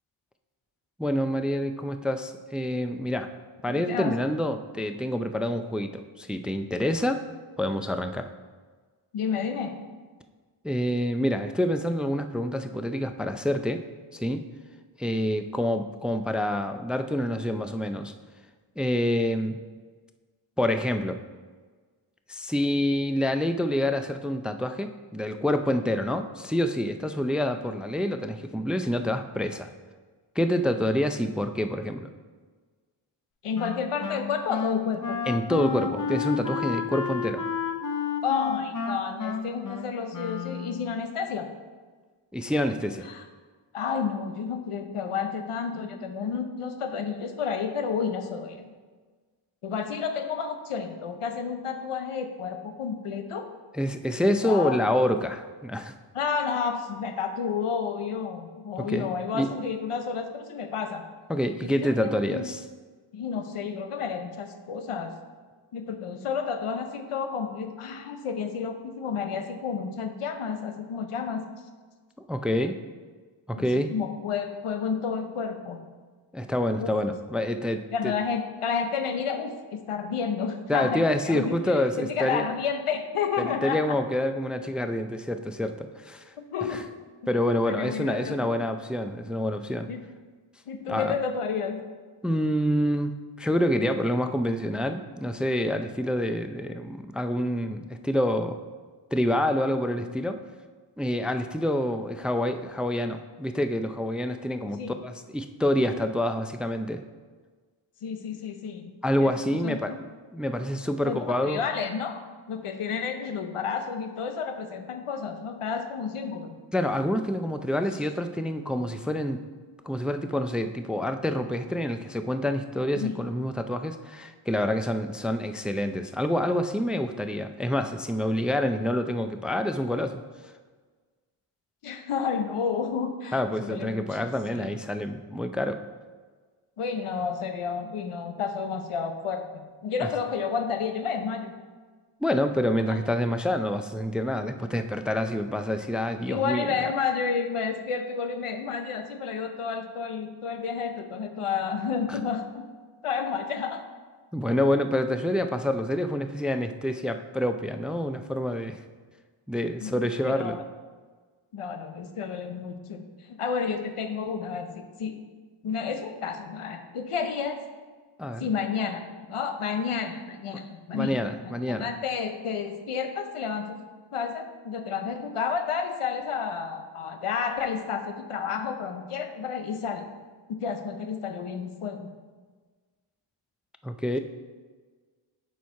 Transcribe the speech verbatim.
Bueno, Mariel, ¿cómo estás? Eh, mirá, para ir Sebas, terminando, te tengo preparado un jueguito. Si te interesa, podemos arrancar. dime, dime. Eh, mira, estoy pensando en algunas preguntas hipotéticas para hacerte, ¿sí? Eh, como, como para darte una noción más o menos. Eh, por ejemplo, si la ley te obligara a hacerte un tatuaje del cuerpo entero, ¿no? Sí o sí, estás obligada por la ley, lo tenés que cumplir, si no te vas presa. ¿Qué te tatuarías y por qué, por ejemplo? ¿En cualquier parte del cuerpo o todo el cuerpo? En todo el cuerpo. Tienes un tatuaje de cuerpo entero. Oh my God, no, tengo que hacerlo sí o sí. ¿Y sin anestesia? Y sin anestesia. Ay, no, yo no creo que aguante tanto. Yo tengo unos, unos tatuajes por ahí, pero uy, no soy. Igual si no tengo más opciones, tengo que hacer un tatuaje de cuerpo completo. ¿Es, es eso o la Ah, horca? no, no, pues me tatúo, obvio, Ok. obvio. Ahí voy a Y, sufrir unas horas, pero se me pasa. ok, ¿y qué te Yo creo, tatuarías? y no sé, yo creo que me haría muchas cosas. Y porque un solo tatuaje así todo completo, ay, sería así loquísimo, me haría así como muchas llamas, así como llamas, Ok, ok. así como fue- fuego en todo el cuerpo. Está bueno, está Uf, bueno. Va, eh, te- cuando la te- gente, la gente me mira, uf, está ardiendo. claro, te iba a decir, justo es- Esa chica está estaría, ardiente. te- estaría como quedar como una chica ardiente, cierto, cierto. Pero bueno, bueno, Sería es muy una, es una gracioso. buena opción, es una buena opción. ¿Y, y tú qué te Ah, tatuarías? Mm, yo creo que iría por algo más convencional, no sé, al estilo de, de algún estilo tribal o algo por el estilo. Eh, al estilo hawai- hawaiano. Viste que los hawaianos tienen como Sí, todas historias tatuadas básicamente. sí, sí, sí, sí. Algo Esos así me, pa- son me parece súper Son como copado. tribales, ¿no? Lo que tienen ellos, los brazos y todo eso representan cosas, ¿no? Cada es como un símbolo. Claro, algunos tienen como tribales y otros tienen como si fueran, como si fuera tipo, no sé, tipo arte rupestre en el que se cuentan historias con los mismos tatuajes, que la verdad que son, son excelentes. Algo, algo así me gustaría. Es más, si me obligaran y no lo tengo que pagar, es un golazo. Ay, no, Ah, pues eso si lo vale tenés que pagar también, ahí muchísimo. sale muy caro. Uy, no, sería un, uy, no, un caso demasiado fuerte. Yo no creo Así- que yo aguantaría, yo me desmayo. Bueno, pero mientras que estás desmayado no vas a sentir nada. Después te despertarás y vas a decir, ay, Dios Igual y mío, me ya. desmayo y me despierto, igual y me desmayo, así me lo digo todo el, todo el, todo el viaje de tatuaje, toda, toda, toda desmayada. Bueno, bueno, pero te ayudaría a pasarlo. Sería una especie de anestesia propia, ¿no? Una forma de, de Uy, sobrellevarlo. no, no, no, es que duele mucho. Ah, bueno, yo te tengo una, a ver si, sí. No, es un caso, ¿no? A ver, ¿tú qué harías A ver, si mañana, no? Mañana, mañana, imagínate, mañana, mañana mañana. te, te despiertas, te levantas de tu casa, ya te levantas de tu cama, tal, y sales a, a ya te alistaste a tu trabajo, pero no quieres, para- y sales, y te das cuenta que está lloviendo fuego. Ok.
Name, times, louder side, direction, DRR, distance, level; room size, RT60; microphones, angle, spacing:
voice 1, 1.0-3.3 3.6-7.2 7.6-8.3 10.6-13.8 14.1-14.4 15.0-18.1 18.8-19.6 20.6-21.2 22.3-29.7 30.4-32.1 35.3-37.4 42.3-43.1 53.7-55.9 58.9-59.1 59.3-59.5 61.3-62.6 72.3-72.8 73.5-73.9 76.3-78.1 80.7-82.4 83.4-86.3 86.6-86.8 87.3-89.9 90.9-91.1 92.2-98.6 99.1-100.4 101.0-107.0 109.0-109.9 110.3-111.6 116.7-119.4 119.9-130.2 133.3-135.8 140.0-140.1 142.2-146.9 152.1-152.2 154.3-158.8 159.5-160.6 168.2-168.5 170.9-171.9 183.8-184.2, left 1 dB, ahead, 8 dB, 0.4 m, -27 dB
voice 2, 3.7-4.1 9.1-9.8 33.4-35.2 38.2-41.5 43.0-43.3 43.7-48.7 49.6-53.5 54.4-54.8 56.1-61.0 61.6-62.4 63.1-65.1 65.7-71.5 73.6-75.8 76.8-76.9 77.9-84.0 86.4-86.9 87.7-88.5 89.9-90.0 90.7-91.8 104.8-104.9 108.0-108.9 109.2-109.3 109.6-110.0 111.1-112.2 112.5-116.5 123.0-123.2 131.8-134.7 136.8-141.6 142.8-143.1 146.3-152.6 153.0-153.8 159.8-160.7 161.5-165.2 165.6-167.6 168.4-171.2 171.7-173.8 174.1-180.1 180.5-182.1, left 6 dB, 90° left, 7 dB, 0.7 m, -31 dB
Wind instrument woodwind instrument, 33.5-41.0, left 6 dB, 40° left, 0.7 m, -31 dB
6.9 x 4.7 x 4.6 m, 1.4 s
cardioid pair, 50°, 50 cm